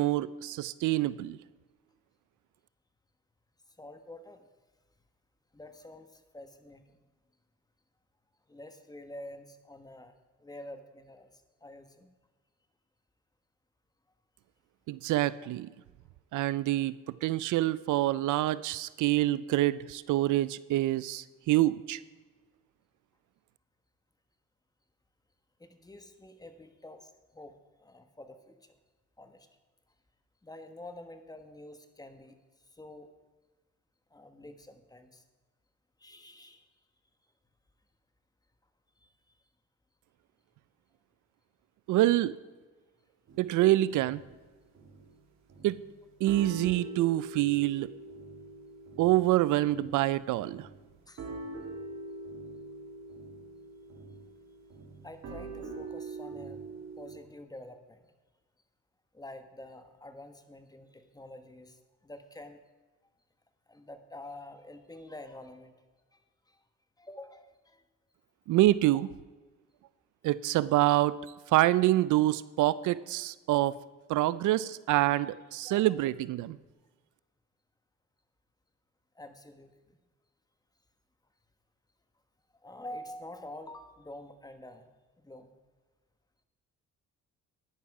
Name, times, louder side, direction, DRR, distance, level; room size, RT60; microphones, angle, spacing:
voice 1, 0.0-1.4 14.9-15.7 16.3-22.0 41.9-42.3 43.4-44.2 45.6-45.8 46.2-47.9 49.0-50.7 68.5-69.1 70.2-71.2 71.5-73.8 74.1-76.6, right 15 dB, 80° right, 18 dB, 0.5 m, -26 dB
voice 2, 3.7-4.5 5.5-7.0 8.5-12.1 25.6-28.8 29.2-29.5 30.4-32.3 32.7-33.1 34.1-35.2 36.0-36.7 39.0-39.1 51.1-51.3 55.0-56.6 57.0-58.1 59.1-62.6 63.7-65.7 66.1-66.2 66.5-66.6 67.0-67.8 74.2-74.4 75.6-76.0 79.1-80.0 82.6-84.9 85.2-85.5, left 1 dB, 15° left, 8 dB, 1.3 m, -48 dB
sound 1, 43.3-44.4 44.7-45.1 45.5-46.0 46.3-57.2, right 2 dB, 65° right, 2.3 m, -44 dB
11.0 x 10.5 x 4.8 m, 1.3 s
cardioid pair, 90°, 30 cm